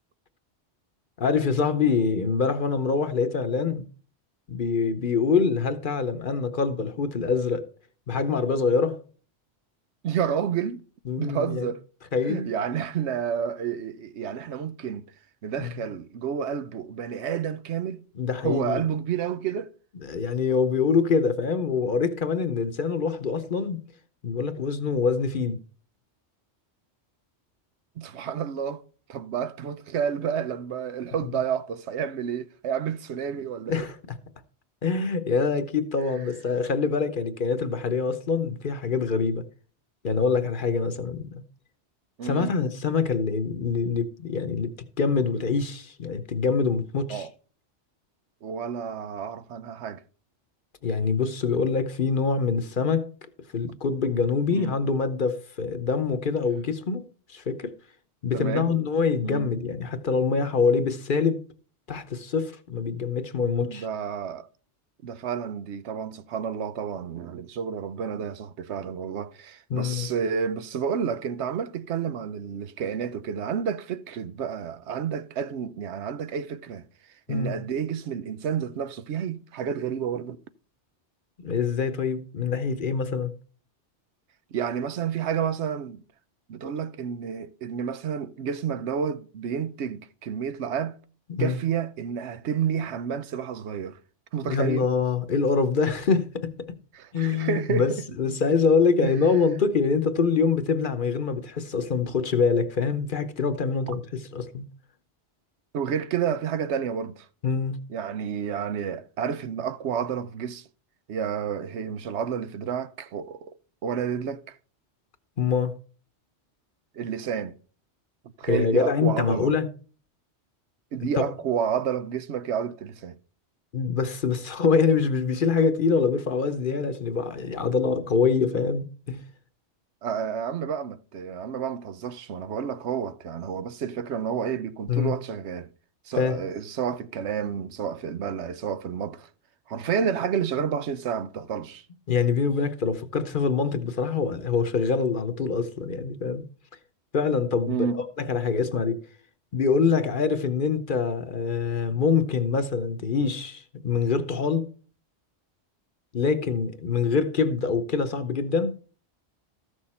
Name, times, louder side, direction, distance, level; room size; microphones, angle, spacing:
voice 1, 1.2-3.9 4.5-7.7 8.1-9.0 11.1-11.7 12.1-12.5 15.6-15.7 18.2-18.9 20.0-23.8 24.2-25.6 31.2-31.3 33.7-34.0 34.8-39.4 40.0-41.4 42.2-47.3 50.8-53.1 53.5-57.0 57.3-57.7 58.2-61.4 61.9-63.9 69.7-70.1 77.3-77.6 81.4-83.3 91.3-91.6 94.4-96.7 97.1-97.9 98.2-104.6 107.4-107.8 115.4-115.8 118.5-119.7 121.2-121.3 123.7-129.2 134.9-135.1 136.1-136.4 142.1-146.4 147.1-149.0 149.5-154.7 156.1-158.8, left 5 dB, 50° left, 1.0 m, -25 dB
voice 2, 10.0-10.8 11.2-11.8 12.3-15.1 15.4-18.0 18.4-19.7 28.0-28.8 29.1-33.8 42.2-42.5 47.1-47.3 48.4-50.0 54.5-54.8 58.3-58.8 59.2-59.5 63.6-64.5 65.0-76.9 77.3-80.4 84.5-86.0 86.5-91.0 91.4-94.0 94.3-94.9 96.9-98.0 99.0-99.2 102.0-102.1 105.7-107.3 107.9-110.7 111.1-113.6 113.8-114.6 116.9-117.6 118.4-119.5 120.9-123.1 130.0-135.7 136.0-139.3 139.7-141.8 147.7-148.0, right 7 dB, 80° right, 1.0 m, -30 dB
14.0 x 6.4 x 4.3 m
omnidirectional pair, 1.1 m